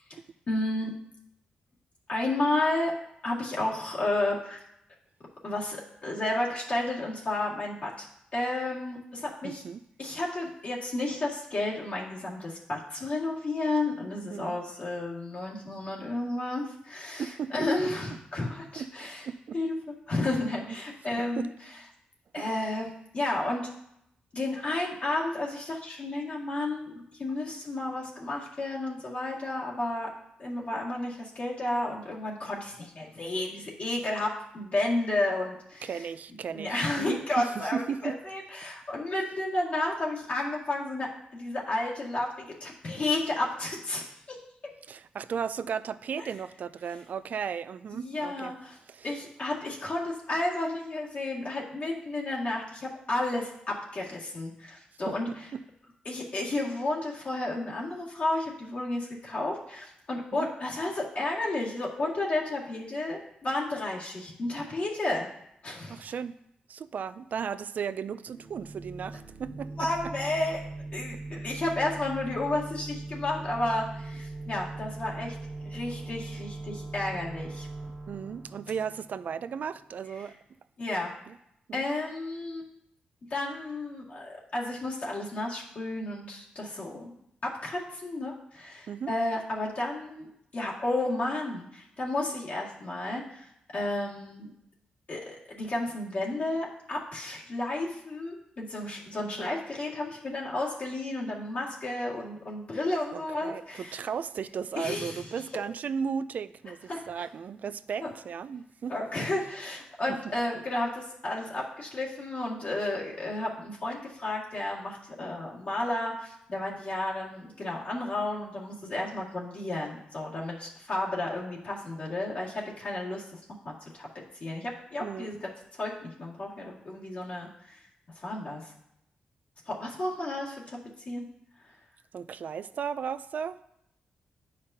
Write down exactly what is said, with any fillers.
Hm, einmal habe ich auch, äh, was selber gestaltet, und zwar mein Bad. Ähm, es hat mich Mhm. ich hatte jetzt nicht das Geld, um mein gesamtes Bad zu renovieren, und das ist Mhm. aus, äh, neunzehnhundert irgendwas. Ähm, oh Gott, Hilfe. Nein, ähm, äh, ja, und den einen Abend, also ich dachte schon länger: „Mann, hier müsste mal was gemacht werden“ und so weiter, aber immer war immer nicht das Geld da, und irgendwann konnte ich's nicht mehr sehen, diese ekelhaften Wände, und Kenne ich, kenne ja, ich. ich konnte es einfach nicht mehr sehen. Und mitten in der Nacht habe ich angefangen, so 'ne diese alte, labrige Tapete abzuziehen. Ach, du hast sogar Tapete noch da drin. Okay, mhm, okay. Ja, ich hatte ich konnte es einfach nicht mehr sehen, halt mitten in der Nacht. Ich habe alles abgerissen. So, und ich hier wohnte vorher irgend 'ne andere Frau, ich habe die Wohnung jetzt gekauft, und und das war so ärgerlich, so unter der Tapete waren drei Schichten Tapete. Ach schön, super. Da hattest du ja genug zu tun für die Nacht. Mann, ey. Ich habe erst mal nur die oberste Schicht gemacht, aber ja, das war echt richtig, richtig ärgerlich. Mhm. Und wie hast du es dann weitergemacht? Also, Ja. ja. Mhm. Ähm, dann, äh, also ich musste alles nass sprühen und das so abkratzen, ne? Mhm. Äh, aber dann, ja, oh Mann, da musste ich erst mal ähm, äh, die ganzen Wände abschleifen. Mit so 'nem Sch so 'n Schleifgerät habe ich mir dann ausgeliehen, und dann Maske und und Brille und so was. Okay, du traust dich das also. Du bist ganz schön mutig, muss ich sagen. Respekt, ja. Okay. Und äh, genau, habe das alles abgeschliffen, und äh, habe einen Freund gefragt, der macht äh, Maler. Der meinte, ja, dann genau anrauen, und dann musst du es erstmal grundieren, so, damit Farbe da irgendwie passen würde, weil ich hatte keine Lust, das nochmal zu tapezieren. Ich habe ja auch dieses Mhm. ganze Zeug nicht. Man braucht ja doch irgendwie so eine, was war denn das? Was braucht, was braucht man alles für Tapezieren? So ein Kleister brauchst du?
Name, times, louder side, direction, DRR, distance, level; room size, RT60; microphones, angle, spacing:
voice 1, 0.5-0.9 2.1-2.9 3.2-4.6 5.4-8.1 8.3-9.6 10.0-19.3 19.5-21.5 22.3-22.9 23.1-23.7 24.3-30.1 30.4-36.0 36.5-44.4 46.2-46.3 47.9-48.8 49.0-55.5 56.1-65.3 65.6-66.1 69.8-70.6 70.9-75.4 75.6-77.7 80.8-81.1 81.7-82.8 83.3-87.0 87.4-90.3 90.5-93.5 93.7-94.5 95.1-104.0 104.7-105.2 106.9-107.3 108.0-108.1 108.9-123.4 123.6-124.1 124.4-127.8 128.2-128.7 129.7-130.8 131.1-131.3, left 2 dB, 50° left, -4 dB, 2.0 m, -32 dB
voice 2, 9.4-9.8 14.3-14.6 17.2-17.9 18.8-18.9 19.2-19.6 20.6-20.8 21.2-21.5 22.4-22.5 35.8-38.1 44.8-48.5 48.9-49.1 55.1-55.6 60.3-60.5 65.9-66.4 66.7-69.9 78.1-80.3 81.3-81.4 81.7-81.9 88.9-89.1 99.4-99.5 103.1-108.9 110.1-110.2 125.0-125.3 132.1-133.6, right 7 dB, 60° right, 15 dB, 0.3 m, -35 dB
sound 1, 68.3-79.8, right 2 dB, 40° right, 1.3 m, -40 dB
9.5 x 5.1 x 2.8 m, 0.77 s
cardioid pair, 75°, 3 cm